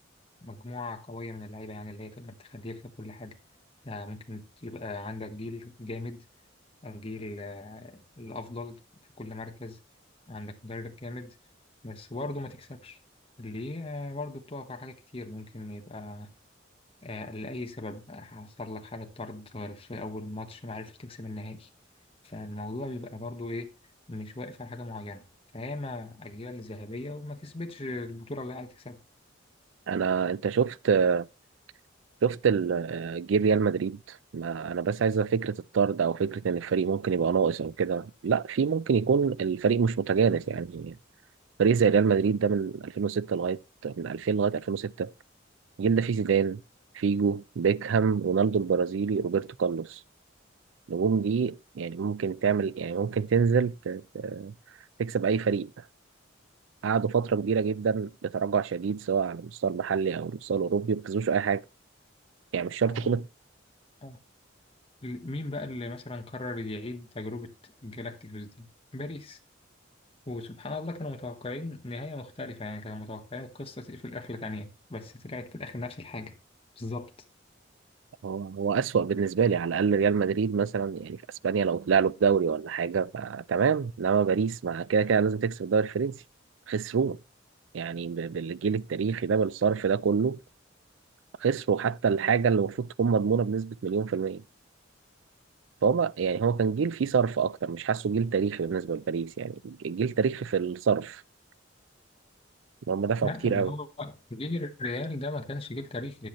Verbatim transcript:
مجموعة قوية من اللعيبة يعني اللي هي تقدر تخليك في كل حاجة. يعني ممكن يبقى عندك جيل جامد، الجيل آه، الأفضل في كل مركز، عندك مدرب جامد، بس برضه ما تكسبش. ليه؟ آه، برضه بتقف على حاجات كتير. ممكن يبقى آه، لأي سبب حصل لك حالة طرد في أول ماتش معرفتش تكسب النهائي. فالموضوع بيبقى برضه إيه، مش واقف على حاجة معينة. فهي ما أجيال ذهبية وما كسبتش البطولة اللي عايز تكسبها. انا انت شفت شفت ال- جيل ريال مدريد. ما انا بس عايزه فكره الطرد او فكره ان الفريق ممكن يبقى ناقص او كده، لا، في ممكن يكون الفريق مش متجانس يعني. فريق زي ريال مدريد ده من ألفين وستة لغايه من ألفين لغايه ألفين وستة، الجيل ده فيه زيدان، فيجو، بيكهام، رونالدو البرازيلي، روبرتو كارلوس. النجوم دي يعني ممكن تعمل، يعني ممكن تنزل ت- ت- تكسب اي فريق. قعدوا فتره كبيره جدا بتراجع شديد سواء على المستوى المحلي او المستوى الاوروبي، ما بيكسبوش اي حاجه. يعني مش شرط يكون. آه. مين بقى اللي مثلا قرر يعيد تجربة الجلاكتيكوس دي؟ باريس. وسبحان الله كانوا متوقعين نهاية مختلفة، يعني كانوا متوقعين القصة تقفل قفلة تانية، بس طلعت في الآخر نفس الحاجة بالظبط. هو هو أسوأ بالنسبة لي. على الأقل ريال مدريد مثلا يعني في أسبانيا لو طلع له بدوري ولا حاجة فتمام، إنما باريس مع كده كده لازم تكسب الدوري الفرنسي. خسروه يعني ب- بالجيل التاريخي ده بالصرف ده كله. خسروا حتى الحاجة اللي المفروض تكون مضمونة بنسبة مليون في المية. فهو يعني هو كان جيل فيه صرف أكتر، مش حاسه جيل تاريخي بالنسبة لباريس، يعني جيل تاريخي في الصرف. هم دفعوا لا، كتير اللي قوي. هو جيل الريال ده ما كانش جيل تاريخي.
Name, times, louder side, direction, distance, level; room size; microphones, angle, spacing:
voice 1, 0.4-3.4 3.8-6.2 6.8-8.8 9.2-9.8 10.3-11.4 11.8-13.0 13.4-16.3 17.0-21.7 22.2-23.7 24.1-25.2 25.5-29.0 62.8-63.2 64.0-64.2 65.0-69.4 70.3-76.4 76.8-77.1 103.2-106.3, left 2 dB, 30° left, 1.1 m, -38 dB
voice 2, 29.9-31.3 32.2-41.0 41.6-45.1 45.8-46.6 46.9-50.0 50.9-54.5 55.0-55.7 56.8-61.6 62.5-63.2 78.2-86.2 86.7-87.2 87.7-90.4 91.4-94.4 95.8-101.2 102.9-103.7, right 6 dB, 80° right, 0.4 m, -26 dB
10.5 x 7.9 x 3.0 m
head